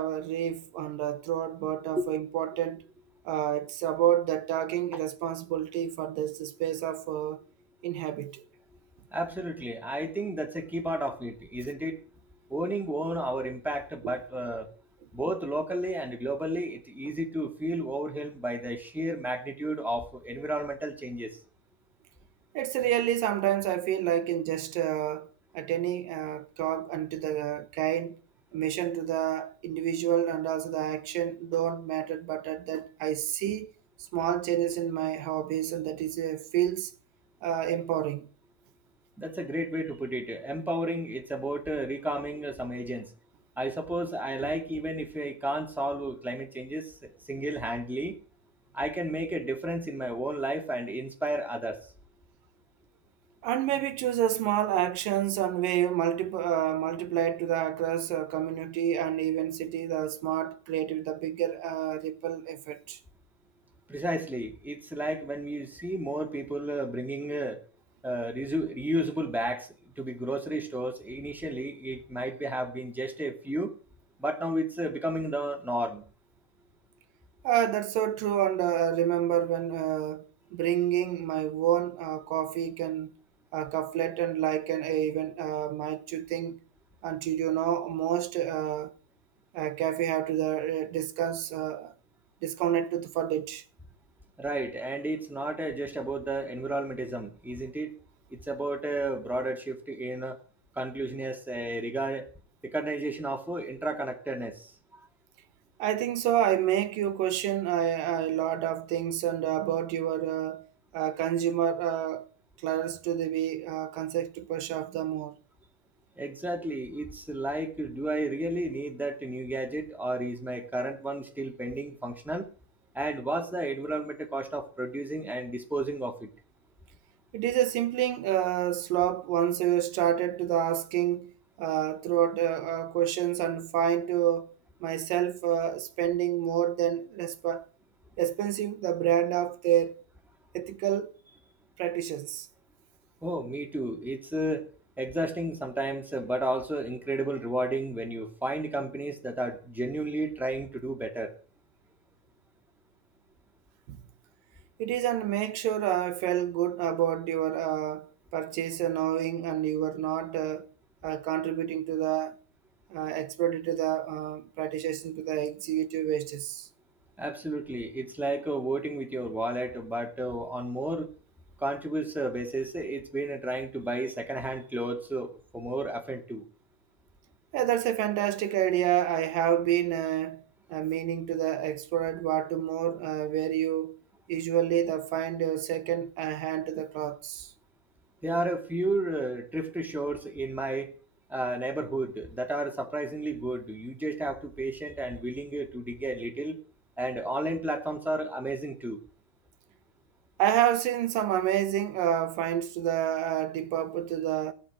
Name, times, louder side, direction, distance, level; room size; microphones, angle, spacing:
voice 1, 0.0-2.8 3.3-7.4 7.8-8.4 14.0-14.1 22.5-25.3 25.5-28.2 28.5-33.7 34.1-36.9 37.4-38.3 44.4-44.5 53.4-63.0 77.4-83.1 83.5-86.6 87.0-88.9 89.5-91.9 92.4-93.6 105.8-112.3 112.6-115.4 127.3-131.3 131.6-134.5 134.8-137.7 138.2-139.9 140.5-141.1 141.8-142.5 153.9-154.0 154.8-160.7 161.0-162.3 162.9-166.7 177.5-180.4 180.7-184.0 184.3-187.5 200.4-204.5, right 11 dB, 75° right, 2.7 m, -29 dB
voice 2, 9.1-12.0 12.5-14.7 15.1-21.4 39.2-43.1 43.6-48.2 48.7-51.9 63.9-67.6 68.0-69.7 69.9-73.7 74.2-76.0 94.4-98.0 98.4-100.4 100.7-102.3 102.6-104.7 116.2-122.5 122.9-126.3 143.2-144.7 145.0-151.3 167.2-171.1 171.6-176.4 188.2-190.9 191.3-196.5 197.0-199.0, right 1 dB, ahead, 1.6 m, -32 dB
17.5 x 7.2 x 8.9 m
omnidirectional pair, 4.1 m